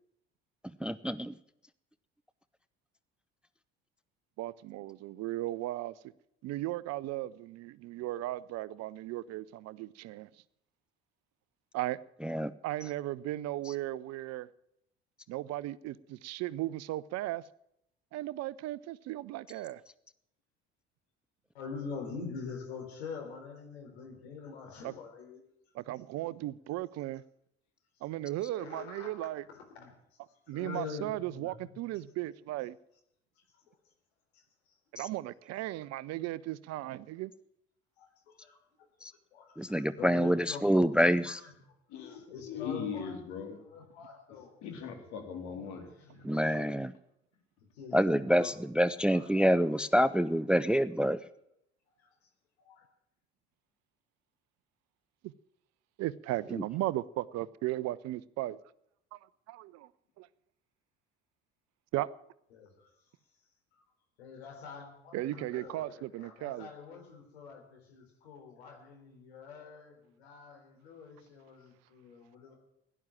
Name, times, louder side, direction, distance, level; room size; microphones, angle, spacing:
voice 1, 0.8-1.3 12.2-12.5 39.0-39.1 39.6-41.4 46.2-46.9 47.9-51.2 56.5-56.6, equal, 5° right, 0.6 m, -27 dB
voice 2, 4.4-5.9 6.4-10.3 11.7-12.0 12.6-14.5 15.3-17.4 18.1-19.8 24.8-24.9 25.7-27.2 28.0-29.4 30.5-32.8 34.9-37.3 55.2-55.3 56.0-58.6 59.1-59.2 59.5-59.9 60.2-60.3 61.9-62.1 65.1-66.7, right 16 dB, 50° right, 0.7 m, -36 dB
voice 3, 21.5-25.4 28.5-29.1 29.7-29.9 30.3-31.7 34.3-34.4 38.0-38.6 39.3-41.3 42.0-43.1 43.7-44.5 45.5-46.7 47.8-48.5 49.1-49.3 51.9-52.1 52.6-52.8 62.5-62.9 64.2-72.6, left 5 dB, 75° left, 4.0 m, -45 dB
voice 4, 41.9-43.6 44.6-46.1, left 6 dB, 60° left, 3.7 m, -40 dB
16.5 x 11.0 x 7.4 m
figure-of-eight pair, 55°, 32 cm